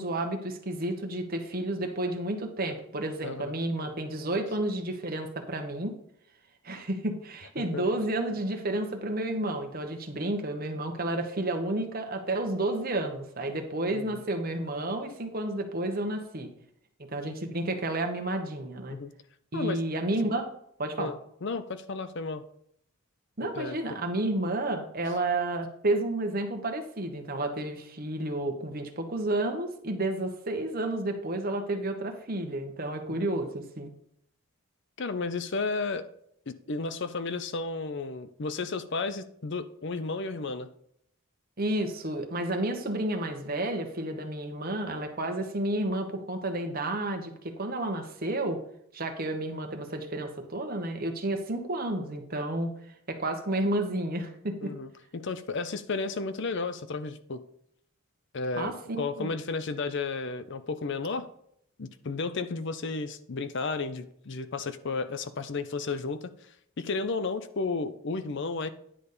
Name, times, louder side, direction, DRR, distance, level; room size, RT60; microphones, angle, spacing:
voice 1, 0.0-5.9 6.6-16.5 17.0-19.0 19.5-20.5 20.8-21.1 23.4-33.9 41.6-48.6 48.9-52.7 53.1-54.7 58.5-59.3, right 1 dB, 40° right, 4 dB, 1.2 m, -31 dB
voice 2, 21.0-22.4 23.5-23.8 33.1-33.2 35.0-36.0 36.5-40.7 54.6-57.4 58.3-61.3 61.8-66.3 66.8-68.7, left 4 dB, 55° left, 12 dB, 0.6 m, -33 dB
10.0 x 4.2 x 6.6 m, 0.69 s
head